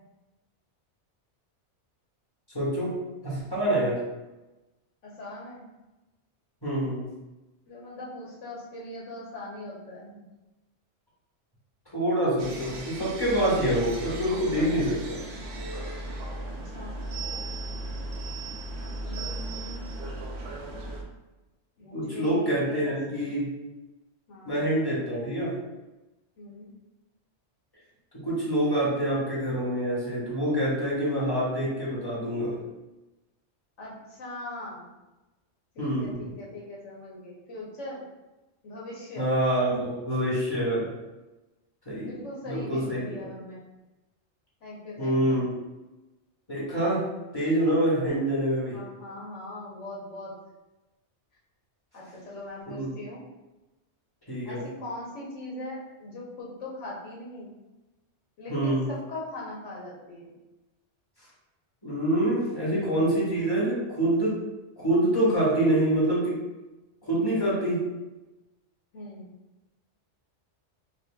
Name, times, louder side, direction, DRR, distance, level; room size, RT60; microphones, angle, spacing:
voice 1, 2.5-2.9 3.2-4.0 6.6-7.1 11.9-15.2 21.9-23.5 24.4-25.5 28.1-32.5 35.8-36.3 39.2-40.9 41.8-42.1 42.4-43.0 45.0-45.5 46.5-47.0 47.3-48.8 52.7-53.0 54.3-54.6 58.5-58.9 61.8-64.4 64.8-66.4 67.1-67.8, right 1 dB, 20° left, -8 dB, 1.2 m, -26 dB
voice 2, 5.0-5.7 7.7-10.2 16.4-17.0 18.9-19.9 21.8-23.4 24.3-24.7 26.4-26.7 33.8-34.8 35.7-38.0 38.6-39.3 42.0-43.6 44.6-45.4 48.7-50.3 51.9-53.2 54.4-57.5 58.4-60.3 68.9-69.3, left 1 dB, 85° left, -4 dB, 1.3 m, -40 dB
sound 1, 12.4-21.0, right 2 dB, 80° right, 0.9 m, -36 dB
5.4 x 2.2 x 2.3 m, 1.1 s
omnidirectional pair, 1.2 m